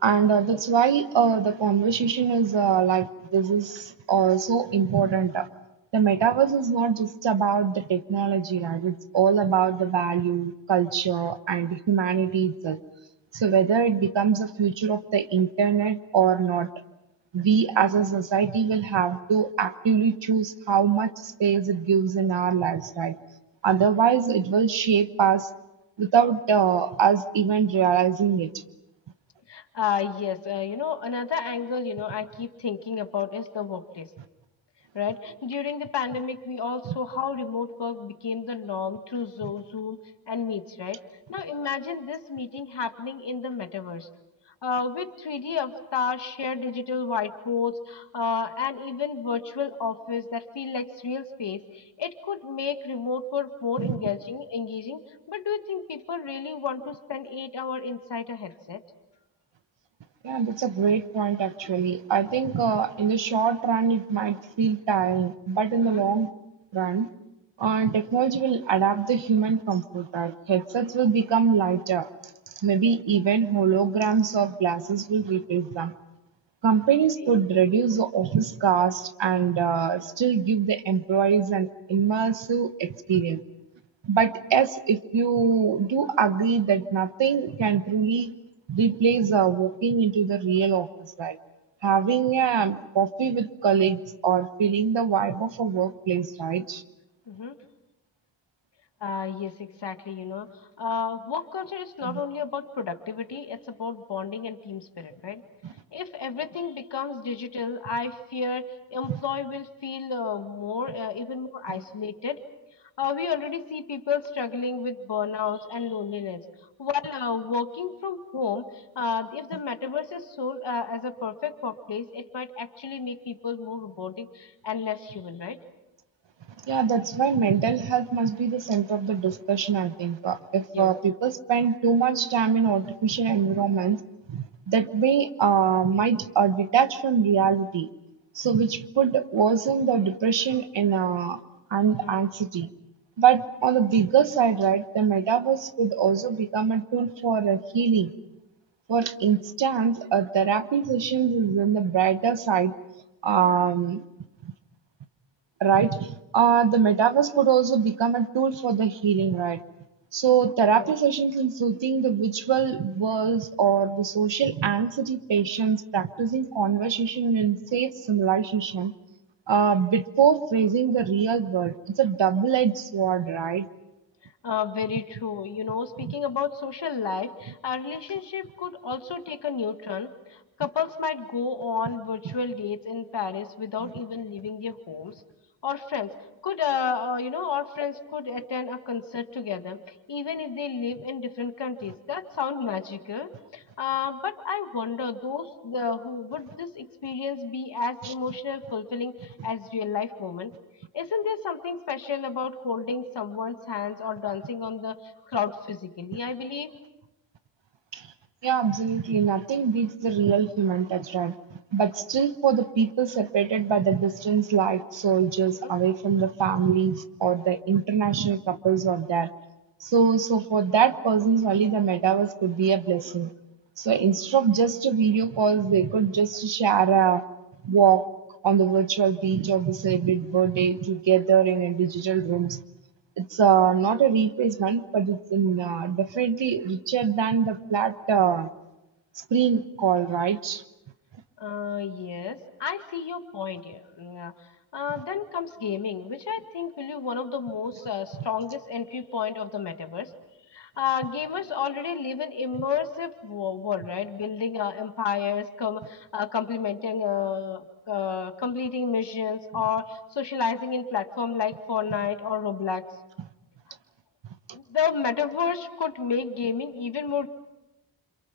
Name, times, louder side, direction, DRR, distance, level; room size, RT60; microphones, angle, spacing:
voice 1, 0.0-5.5 5.9-12.8 13.3-16.7 17.3-23.2 23.6-25.5 26.0-28.5 36.8-36.9 39.4-39.5 53.8-53.9 60.2-66.3 66.7-67.1 67.6-72.1 72.6-75.9 76.6-83.4 84.0-88.3 88.7-91.4 91.8-96.8 102.0-102.2 105.6-105.7 109.1-109.2 111.7-111.8 126.7-134.0 134.3-137.9 138.3-141.4 141.7-142.7 143.2-148.1 148.9-152.7 153.2-154.0 155.6-159.6 160.1-168.9 169.5-173.7 176.0-176.1 207.9-208.1 208.4-211.3 211.7-219.3 219.8-223.3 223.8-227.2 227.6-228.0 228.4-232.6 233.2-238.5 239.3-240.6, right 7 dB, 70° right, 12 dB, 1.4 m, -23 dB
voice 2, 29.5-34.1 34.9-40.0 40.3-41.0 41.3-44.1 44.6-55.0 55.3-58.8 65.8-66.1 77.2-77.3 97.3-97.6 99.0-100.5 100.8-105.4 105.9-112.4 113.0-116.4 116.8-125.6 130.7-130.9 160.8-160.9 174.4-185.1 185.6-186.1 186.4-189.8 190.1-200.5 200.9-205.0 205.3-206.7 215.6-215.7 241.4-244.3 244.7-250.1 250.5-262.8 264.5-267.3, left 6 dB, 65° left, 7 dB, 2.1 m, -31 dB
29.5 x 27.0 x 5.9 m, 0.94 s
cardioid pair, 80°, 46 cm